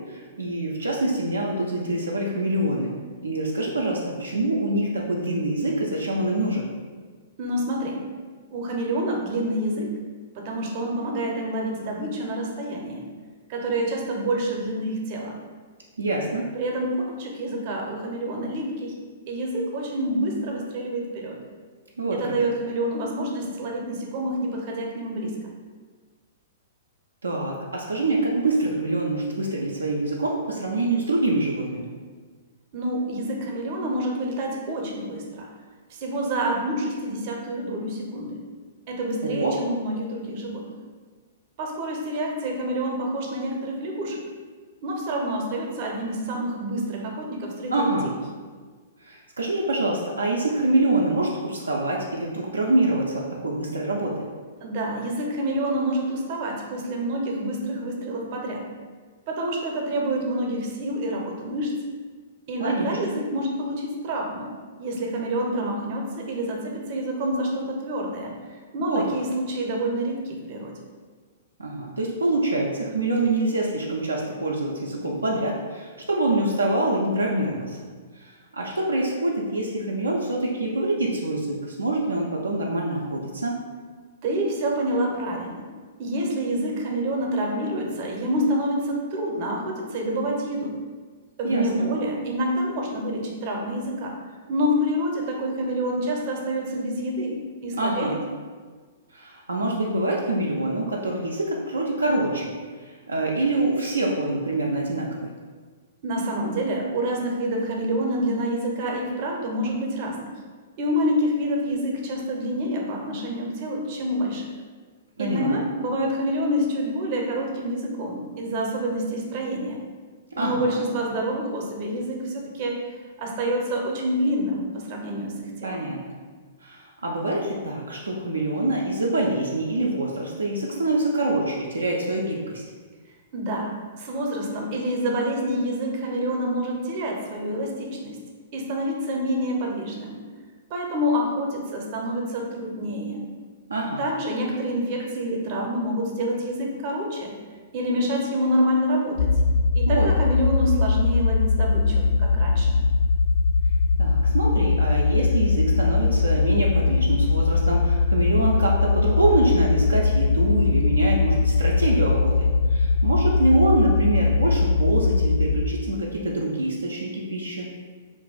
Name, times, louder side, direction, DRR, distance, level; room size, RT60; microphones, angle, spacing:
voice 1, 0.1-6.7 16.0-16.5 22.0-22.2 27.2-31.9 39.2-39.6 47.7-48.1 49.0-54.2 62.6-62.9 68.8-69.1 71.6-77.8 78.5-83.6 91.4-91.9 97.7-98.1 99.1-102.5 103.1-105.3 115.2-115.6 120.4-120.8 125.6-126.0 126.6-132.6 143.7-144.0 149.9-150.1 154.0-167.7, right 2 dB, 85° right, -2 dB, 0.4 m, -25 dB
voice 2, 7.4-8.0 8.5-9.9 10.3-13.0 13.5-15.3 16.5-18.9 19.3-21.4 22.1-25.5 32.7-35.5 36.0-38.4 38.9-40.8 41.6-44.2 44.8-47.9 54.6-58.6 59.3-61.8 62.5-64.5 64.8-68.3 68.7-70.8 84.2-85.7 86.0-90.7 91.4-94.2 94.5-98.2 106.0-110.3 110.8-114.4 115.2-119.8 120.3-122.8 123.2-125.9 133.3-138.2 138.5-140.2 140.7-143.2 144.0-147.3 147.7-149.3 149.7-152.8, equal, 45° right, 0 dB, 0.6 m, -27 dB
sound 1, 149.2-165.5, left 4 dB, 80° left, 0.9 m, -20 dB
2.5 x 2.3 x 3.9 m, 1.5 s
figure-of-eight pair, 110°, 0 cm